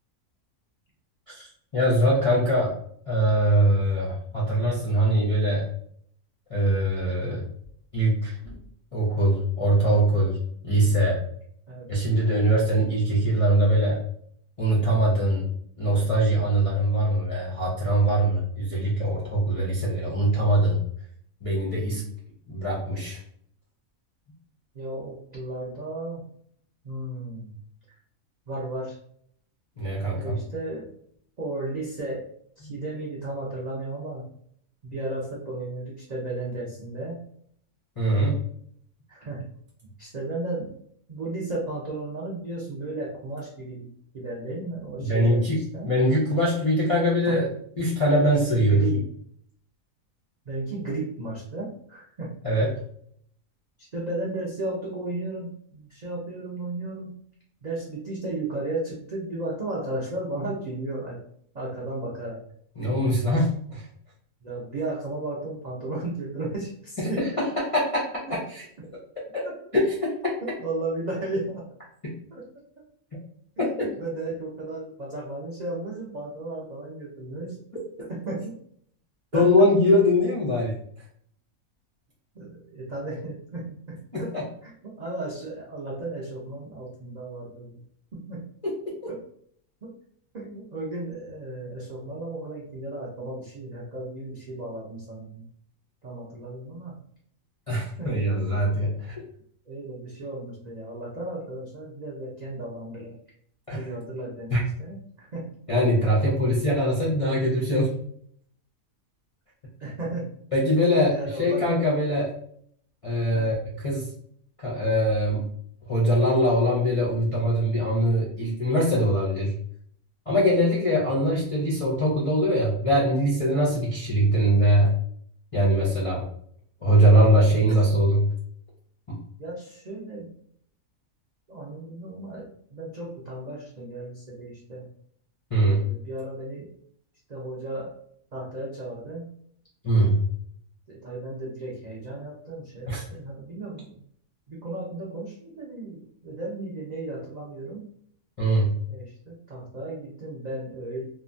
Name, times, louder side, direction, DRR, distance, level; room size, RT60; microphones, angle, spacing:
voice 1, 1.7-2.7 3.1-5.7 6.5-7.5 7.9-8.6 8.9-10.4 10.6-11.2 11.9-14.0 14.6-15.4 15.8-20.8 21.4-22.0 22.5-23.2 29.8-30.4 32.6-32.7 38.0-38.4 45.0-47.5 47.8-48.8 52.4-52.8 62.8-63.8 67.2-68.1 68.5-68.6 69.7-70.1 73.8-73.9 79.3-80.7 84.1-84.4 97.7-99.1 103.7-103.8 104.5-104.6 105.7-107.9 110.5-112.3 113.0-114.1 114.6-115.5 115.9-119.5 120.3-124.9 125.5-126.3 126.8-128.2 129.1-129.2 135.5-135.8 139.8-140.2 142.9-143.0 148.4-148.7, equal, 50° left, -5 dB, 0.4 m, -22 dB
voice 2, 24.7-26.2 26.8-27.5 28.5-29.0 30.1-30.9 31.4-32.2 32.6-34.3 34.8-37.2 39.1-39.5 40.0-40.7 41.1-45.9 47.3-47.5 48.6-49.1 50.5-52.3 53.8-57.2 57.6-61.2 61.5-62.4 64.4-67.4 68.3-68.4 69.4-69.5 70.6-71.7 72.3-72.4 73.6-77.6 78.0-78.5 79.3-79.7 82.3-84.3 84.6-87.8 88.1-88.4 89.1-89.2 89.8-89.9 90.3-95.4 96.0-97.0 98.0-98.1 99.7-103.2 103.7-105.8 109.8-110.3 111.1-111.7 113.3-113.5 129.4-130.4 131.5-134.9 135.6-136.7 137.3-137.9 138.3-139.3 140.9-144.0 144.5-147.9 148.9-151.0, right 2 dB, 65° right, -4 dB, 0.4 m, -34 dB
2.8 x 2.2 x 2.5 m, 0.63 s
omnidirectional pair, 1.5 m